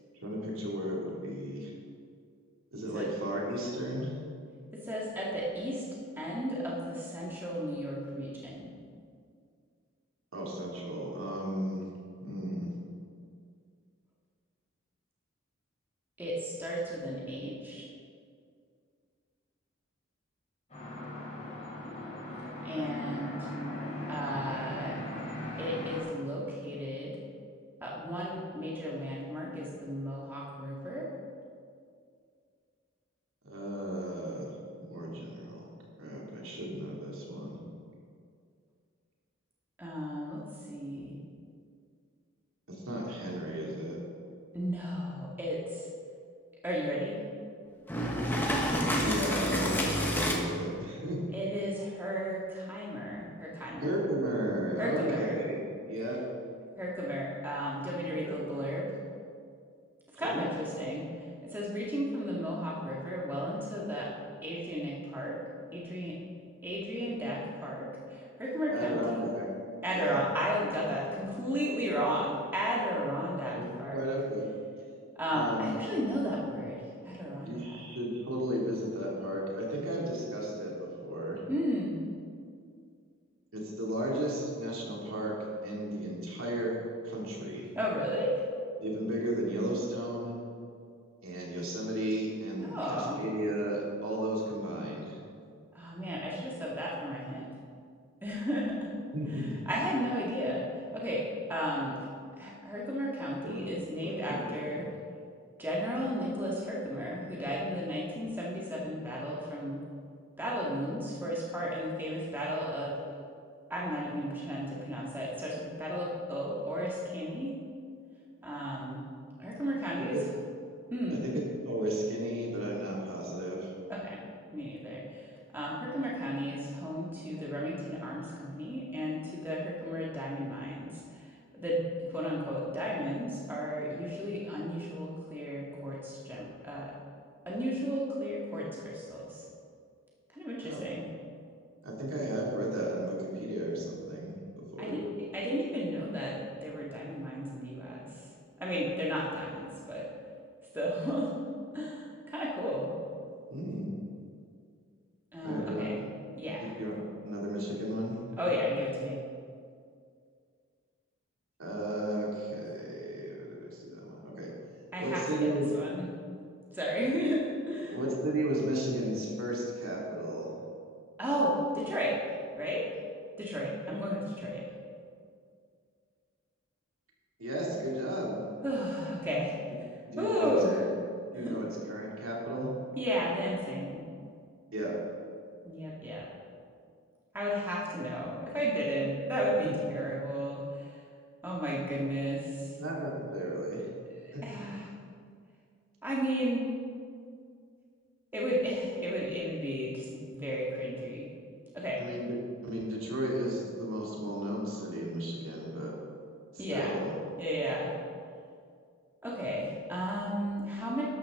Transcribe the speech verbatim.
Trying to picture where it would be. Is it, like, So Far Eastern? it says at the east end of the central New York region. Oh, Central. Um, hmm. It starts with an H. And uh, it is located, uh, one major landmark is the Mohawk River. Uh, more general. Crap, I should know this one. Um, let's see. It's not Henry, is it? No, it's. Are you ready? It is Herkimer. Herkimer. Herkimer. Herkimer. Okay. Yep. Herkimer. Um, do you want me to read the blurb? It's kind of interesting. It says, reaching from the Mohawk River well into the Adirondack Park, Adrian, Adirondack Park, Herkimer County. Adirondack. I got that completely wrong. Adirondack Park. Right up there. Um, um, I actually know that word. Adirondack. You should totally visit that park. I think I've discussed it before. Mm. It's the largest national park in the entire country. Oh, really? Even bigger than Yellowstone and Yosemite and oh. Cascadia, all those combined. Oh, man, I should have said that for my hint. I had no idea. Okay, um, Herkimer County is named after General Nicholas Herkimer, who died in the nineteen seventy-seven battle from battle wounds for his part in the famous Battle of, I'm not even trying to pronounce that, it starts with the Battle of o- Oriskany. Um, Herkimer County is... Hmm. I think it's Oriskany, but I'm not positive. Okay, me neither. Um, Herkimer County is home to the Remington Arms Company and to the Herkimer Diamond Mines. The quote-unquote diamonds are usually unusual clear quartz gem, uh, unusual clear quartz crystals. Kind of interesting. Oh. I think I have read that on Wikipedia or something before. I didn't. I didn't even know that there were diamond mines in the U S. I mean, they're not diamonds, but still, kind of cool. Hmm. Um, okay. Yeah. Another Michigan one? Oh, yeah, give it to me. Okay. Did I see that one? Okay. I what have to get this one. Sorry. What city was Michigan's first capital? Oh, Detroit, right? Detroit. I'm going with Detroit. Yes, good job. Okay. Do you, know its, do you know its current capital? Yeah, Lansing. Yep. Yep, yep. I would have to know. If I didn't, that would be terrible. Oh my goodness. Not necessarily. I mean, it would it would it would be just very cringy. Okay. I mean, I mean, Detroit is the most well-known city in Michigan, but still. Yeah. Yeah, yeah. Okay. Um, how many?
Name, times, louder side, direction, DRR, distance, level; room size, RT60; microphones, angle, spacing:
voice 1, 0.2-1.7 2.7-4.2 10.3-11.9 12.2-12.7 33.4-34.5 34.8-35.7 36.0-37.6 42.7-44.0 49.0-51.2 53.8-55.6 55.9-56.2 58.2-58.6 60.2-60.4 68.7-69.5 69.9-70.2 73.5-74.5 75.3-75.7 77.4-81.4 83.5-85.3 85.6-86.8 87.0-87.7 88.8-90.3 91.2-95.2 99.1-99.6 103.4-103.6 104.0-104.9 120.0-120.2 121.1-123.7 140.6-140.9 141.8-145.0 153.5-153.9 155.4-155.9 156.6-156.9 157.2-158.2 161.6-164.5 165.0-165.7 167.9-170.5 177.4-178.4 180.1-180.5 181.2-182.7 184.7-184.9 189.6-189.7 192.8-193.9 194.3-194.6 202.0-205.9 206.5-207.1, right 1 dB, 85° right, -3 dB, 2.7 m, -34 dB
voice 2, 4.7-5.8 6.2-8.7 16.2-17.9 22.6-23.5 24.1-25.0 25.6-27.2 27.8-31.1 39.8-41.2 44.5-45.9 46.6-47.2 51.3-53.9 54.8-55.4 56.8-58.9 60.2-64.1 64.4-65.4 65.7-66.2 66.6-69.2 69.8-74.0 75.2-77.8 81.5-82.0 87.7-88.3 92.6-93.2 95.7-97.5 98.2-98.9 99.3-102.0 102.4-104.8 105.6-109.8 110.4-113.0 113.7-117.5 118.4-119.0 119.4-120.2 120.9-121.3 123.9-124.2 124.5-125.2 125.5-131.2 131.5-136.9 137.5-139.4 140.3-141.1 144.8-146.4 146.6-148.1 148.6-150.1 150.7-151.3 151.7-152.9 155.3-156.0 156.4-156.7 158.4-159.2 164.9-166.1 166.7-168.0 171.2-172.2 172.6-172.9 173.4-174.6 178.6-179.6 180.2-180.9 181.4-181.6 183.0-184.0 185.6-186.3 187.3-191.0 191.4-192.7 194.2-194.9 196.0-196.7 198.3-201.3 201.7-202.0 206.6-207.0 207.4-207.9 209.2-211.0, equal, 10° right, -5 dB, 1.9 m, -34 dB
sound 1, 20.7-26.0, left 1 dB, 30° left, 3.3 m, -39 dB
sound 2, 47.9-50.4, equal, 10° left, 1.1 m, -29 dB
12.5 x 12.0 x 3.8 m, 2.2 s
head